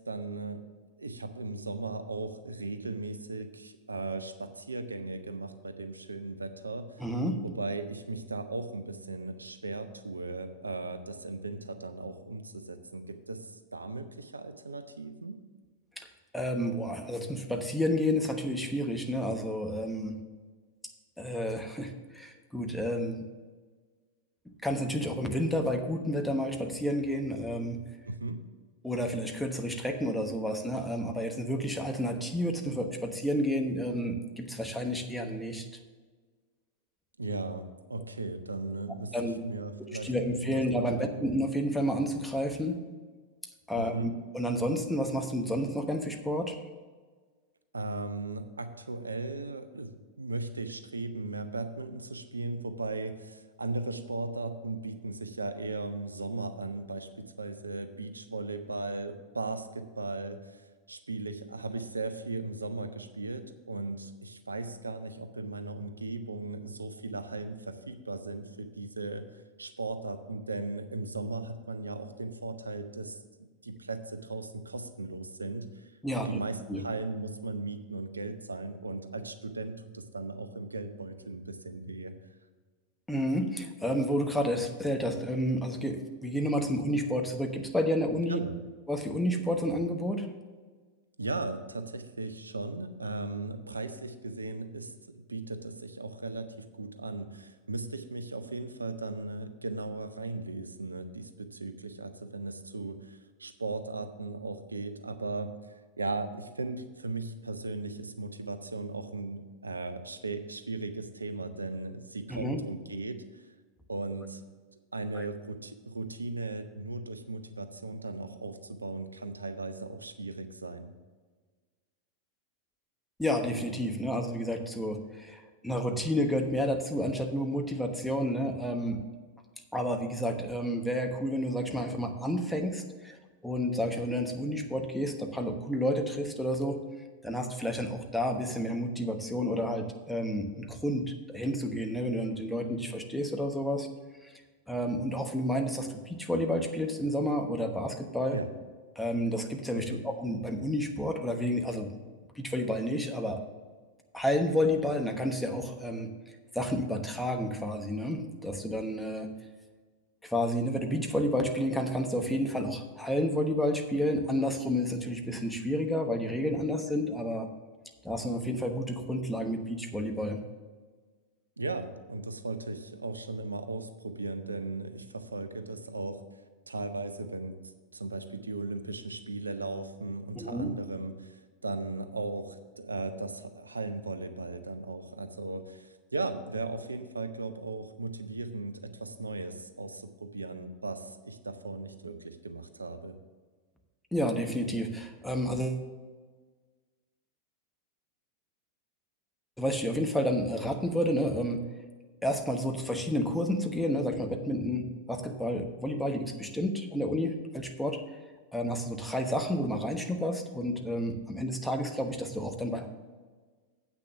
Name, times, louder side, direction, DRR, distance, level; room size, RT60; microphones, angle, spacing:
voice 1, 0.1-0.7 1.0-7.0 7.4-15.4 28.1-28.4 37.2-40.6 40.9-41.3 43.8-44.1 47.7-69.3 69.6-73.2 73.6-82.2 88.3-88.5 91.2-113.5 113.9-114.5 114.9-120.9 148.3-148.5 149.7-150.0 171.6-176.4 176.7-177.5 177.9-193.2, right 3 dB, 80° right, 10 dB, 0.6 m, -37 dB
voice 2, 7.0-7.4 16.0-16.1 16.3-20.2 21.2-23.2 24.6-27.8 28.8-35.7 39.1-39.4 40.0-42.8 43.7-46.6 76.0-76.3 76.7-76.8 83.1-88.4 88.9-90.3 112.3-112.6 114.1-114.2 115.1-115.3 123.2-129.0 129.7-133.2 133.4-136.8 137.2-143.9 144.2-144.3 144.7-148.4 148.9-151.9 152.4-153.4 154.1-156.1 156.5-159.3 160.2-167.5 168.0-170.4 180.4-180.7 194.1-195.8 199.6-201.6 202.2-208.0 208.5-212.9, equal, 5° left, 3 dB, 1.1 m, -30 dB
8.3 x 6.1 x 6.7 m, 1.4 s
figure-of-eight pair, 90°, 0 cm